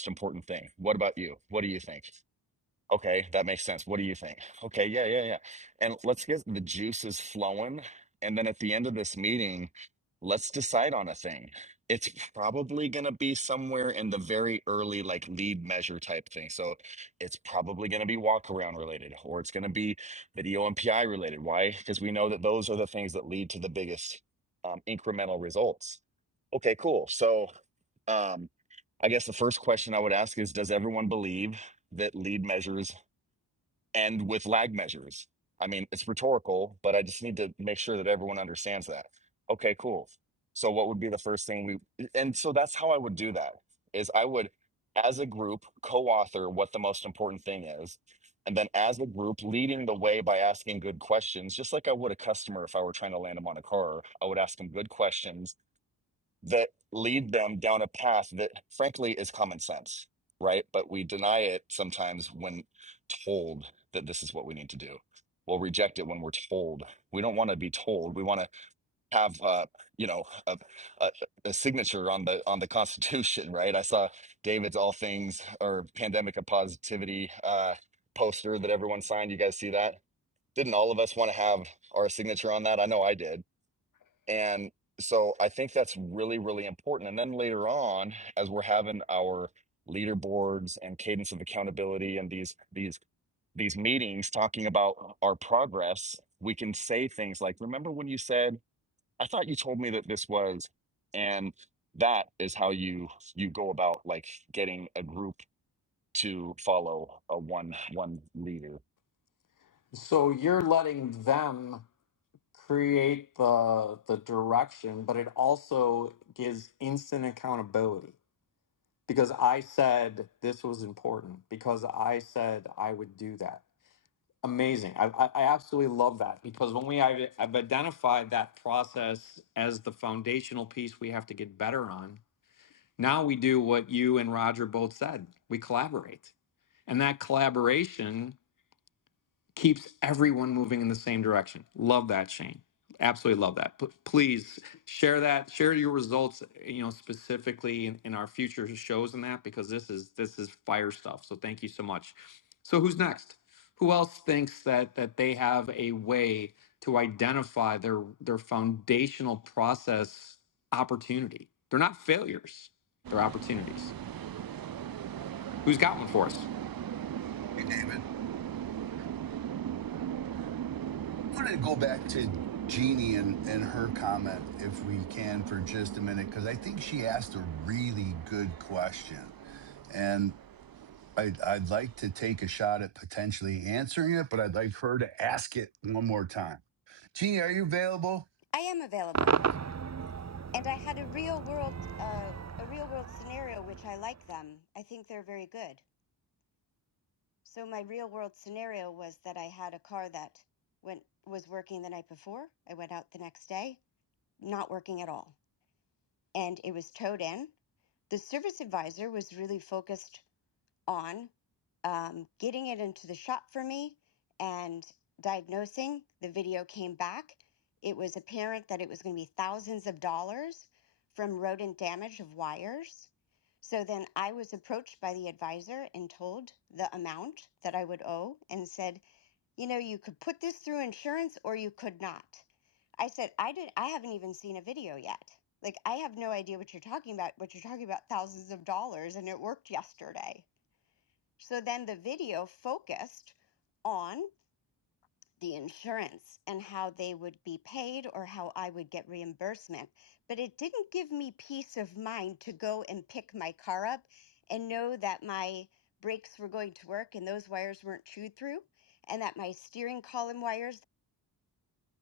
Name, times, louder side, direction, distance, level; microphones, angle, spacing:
voice 1, 0.0-2.0 2.9-9.9 10.2-24.2 24.6-26.0 26.5-27.6 28.1-28.5 29.0-33.0 33.9-35.2 35.6-39.0 39.5-40.1 40.6-43.6 43.9-44.5 45.0-48.0 48.5-55.5 56.4-60.0 60.4-65.0 65.5-68.7 69.1-69.7 70.0-77.8 78.2-80.0 80.6-83.4 84.3-84.7 85.0-89.5 89.9-93.0 93.6-98.6 99.2-100.7 101.1-101.5 101.9-105.3 106.1-108.8, right 3 dB, 15° right, 2.1 m, -31 dB
voice 2, 109.9-111.8 112.7-116.1 116.4-118.1 119.1-123.6 124.4-132.2 133.0-136.2 136.9-138.3 139.6-142.6 143.0-152.4 152.6-153.2 153.8-156.5 156.8-160.3 160.7-161.4 161.7-162.7 163.1-163.9 165.7-166.5, left 9 dB, 50° left, 0.6 m, -29 dB
sound 1, 163.0-182.6, right 10 dB, 55° right, 0.9 m, -38 dB
voice 3, 167.6-168.0 169.0-169.1 171.3-172.4 172.7-180.4 181.2-186.6 186.9-188.2, right 9 dB, 85° right, 3.1 m, -32 dB
voice 4, 188.5-189.4 190.5-195.8 197.5-200.3 200.8-203.8 204.4-205.3 206.3-207.5 208.1-210.2 210.9-211.3 211.8-213.9 214.4-214.9 215.2-217.3 217.8-220.7 221.2-223.1 223.6-229.0 229.6-232.4 233.0-235.4 235.6-240.4 241.4-243.2 243.8-244.3 245.4-255.7 256.0-258.6 259.1-260.8, left 11 dB, 75° left, 1.3 m, -37 dB
Cheering / Crowd / Fireworks, 189.1-194.4, right 6 dB, 40° right, 1.7 m, -34 dB
wide cardioid pair, 160°, 42 cm